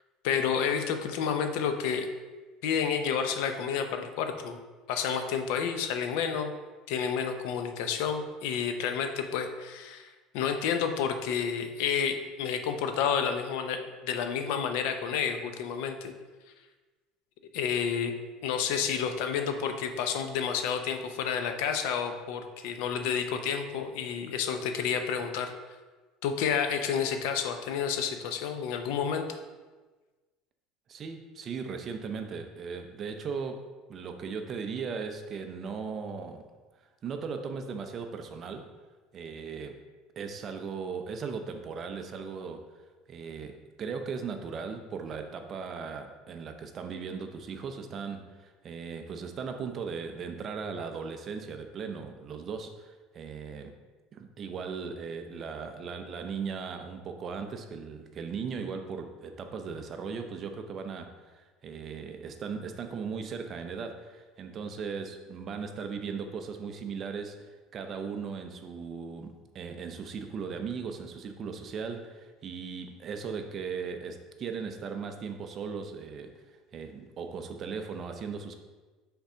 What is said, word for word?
Pero he visto que últimamente lo que piden es llevarse la comida para el cuarto. Pasan más tiempo ahí, salen menos, tienen menos comunicación y realmente pues no entiendo porque he- me he comportado de la misma, mane- de la misma manera con ellos últimamente. Eh, no sé si lo están viendo porque paso demasiado tiempo fuera de la casa o porque no les dedico tiempo y eso te quería preguntar. ¿Tú qué has hecho en ese caso? ¿Has tenido esa situación en algún momento? Sí, sí, recientemente. Eh, de hecho, lo que yo te diría es que no, no te lo tomes demasiado personal. Eh, es algo, es algo temporal, es algo, eh, creo que es natural por la etapa en la que están viviendo tus hijos. Están, eh, pues están a punto de, de entrar a la adolescencia de pleno, los dos. Eh, Igual eh, la, la- la niña un poco antes que el, que el niño, igual por etapas de desarrollo, pues yo creo que van a, eh, están, están como muy cerca en edad. Entonces van a estar viviendo cosas muy similares, cada uno en su, eh, en su círculo de amigos, en su círculo social, y eso de que es- quieren estar más tiempo solos eh, eh, o con su teléfono haciendo sus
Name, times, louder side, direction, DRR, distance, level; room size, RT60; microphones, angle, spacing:
voice 1, 0.2-2.1 2.6-4.6 4.9-6.5 6.9-16.1 17.5-18.1 18.4-25.5 26.2-29.4, left 7 dB, 75° left, 7 dB, 0.7 m, -30 dB
voice 2, 30.9-36.4 37.0-38.7 39.1-39.7 40.2-42.6 43.1-53.7 54.1-76.3 76.7-78.6, right 5 dB, 35° right, 6 dB, 0.6 m, -38 dB
5.7 x 3.8 x 5.6 m, 1.3 s
cardioid pair, 150°, 0 cm